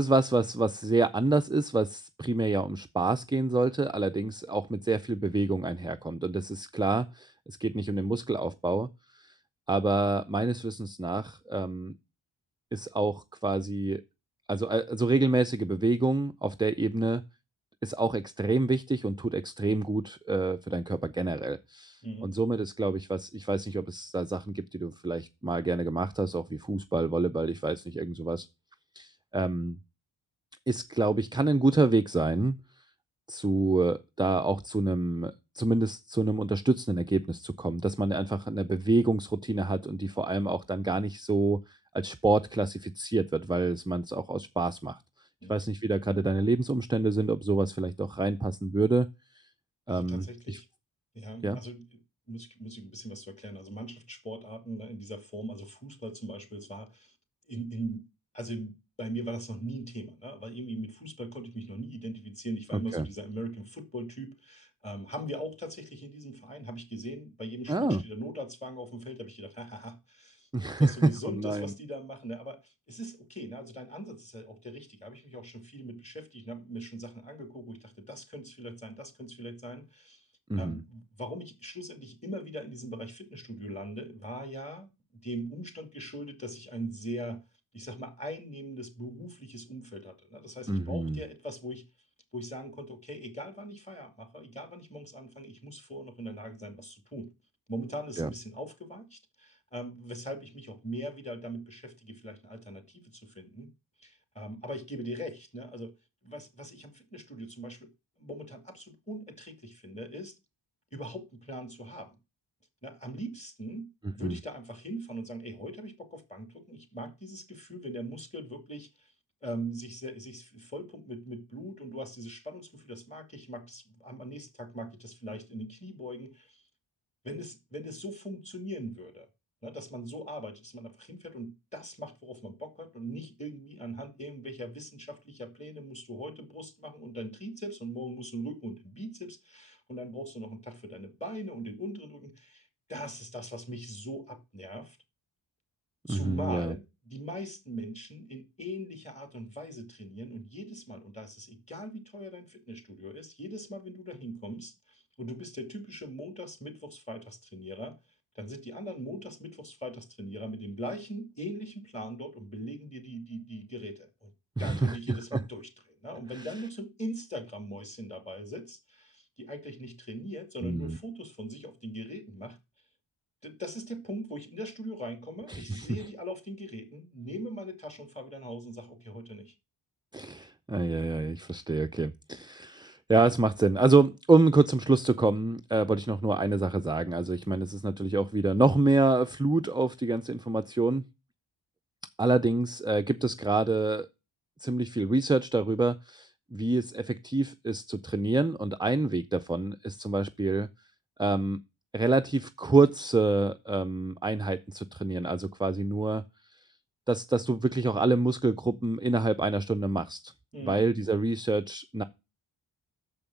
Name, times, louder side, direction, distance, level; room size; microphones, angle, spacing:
voice 1, 0.0-8.9 9.1-9.3 9.7-12.0 12.7-14.0 14.5-17.2 17.8-28.5 29.0-29.8 30.7-32.5 33.3-41.6 41.9-45.0 45.5-49.1 49.9-50.6 51.4-51.6 62.9-63.0 67.7-68.0 70.5-71.7 80.5-80.8 90.7-91.2 98.2-98.3 114.2-114.3 146.1-146.7 164.6-165.4 166.4-166.5 170.6-171.0 175.5-175.9 180.1-191.0 192.2-194.1 194.6-200.7 201.2-201.6 201.9-206.2 207.1-210.3 210.6-212.0, right 2 dB, 10° right, 0.4 m, -27 dB
voice 2, 22.0-22.3 45.4-45.7 49.9-50.7 51.1-51.8 52.3-57.1 57.5-58.0 58.3-80.2 80.6-87.4 87.7-91.8 92.3-97.3 97.7-103.7 104.0-105.9 106.2-107.9 108.2-110.4 110.9-112.2 112.8-119.1 119.4-126.6 127.2-129.3 129.6-145.0 146.1-158.0 158.3-164.3 164.6-172.6 173.4-179.5 210.5-210.8, right 1 dB, 15° left, 2.4 m, -41 dB
7.0 x 5.2 x 7.1 m
wide cardioid pair, 65°, 46 cm